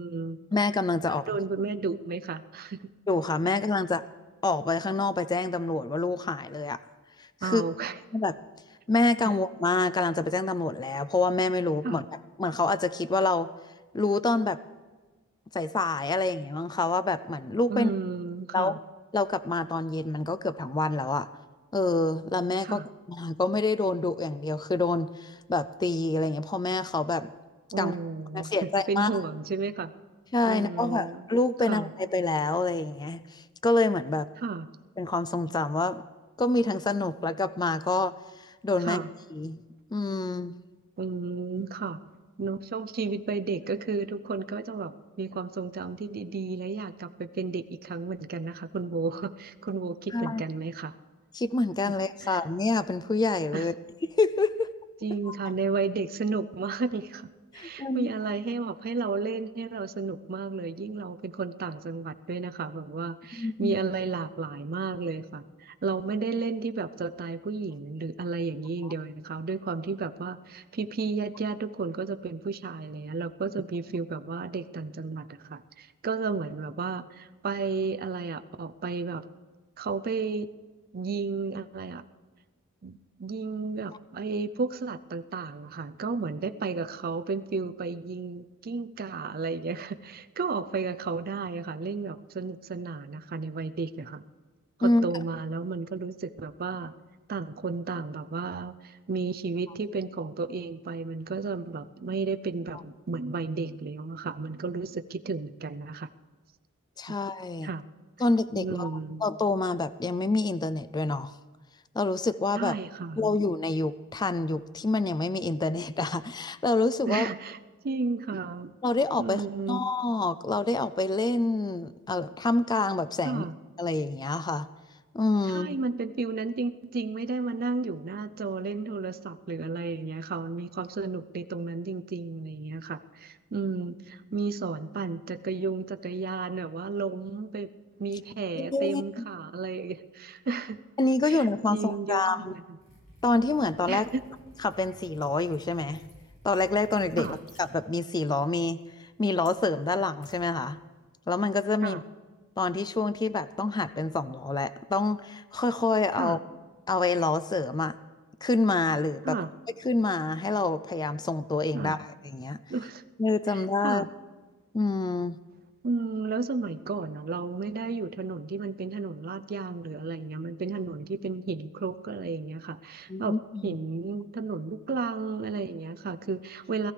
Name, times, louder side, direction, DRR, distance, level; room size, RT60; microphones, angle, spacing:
voice 1, 0.0-0.4 1.1-2.9 7.4-7.9 9.2-9.3 11.8-12.0 17.7-18.8 22.6-22.8 27.7-29.9 30.4-31.3 31.7-31.9 34.4-34.7 38.8-39.1 41.0-42.0 42.4-50.9 52.2-52.4 53.5-53.7 55.0-57.3 57.5-79.3 79.8-80.5 80.9-82.0 82.8-94.2 94.8-96.9 97.3-106.1 107.1-107.2 107.6-107.8 108.6-109.2 112.6-113.4 117.1-117.6 117.8-118.7 119.2-119.8 123.2-123.5 125.5-137.7 138.0-140.8 141.3-142.8 143.9-144.2 147.2-147.4 151.8-152.0 156.2-156.4 159.2-159.5 161.7-162.0 162.7-163.0 163.5-164.1 165.8-173.4 173.6-176.9, right 4 dB, 45° right, 11 dB, 0.5 m, -33 dB
voice 2, 0.5-1.2 3.1-4.0 4.4-6.8 7.4-7.6 8.1-8.3 8.9-12.0 12.4-13.5 13.9-14.6 15.5-17.9 18.5-18.8 19.1-21.3 21.7-22.8 23.1-27.3 27.8-27.9 28.3-29.1 30.3-34.3 35.0-36.0 36.4-38.1 38.6-39.0 39.3-39.6 39.9-40.5 50.1-50.4 51.3-53.7 54.2-54.7 57.5-58.1 63.4-63.8 94.8-95.0 107.0-107.7 108.2-108.9 109.2-111.3 111.9-112.8 113.2-117.3 118.8-123.5 123.8-124.7 125.1-125.8 138.6-139.0 141.0-142.5 143.2-144.1 144.6-146.0 146.4-150.8 151.3-152.0 152.6-156.4 156.9-157.9 158.4-159.4 159.8-162.0 162.2-162.6 163.2-164.0 164.7-165.4 173.1-173.8, left 3 dB, 20° left, 15 dB, 0.3 m, -27 dB
Liquid, 142.8-151.0, equal, 45° left, 4.7 m, -55 dB
21.0 x 14.0 x 3.3 m, 1.3 s
head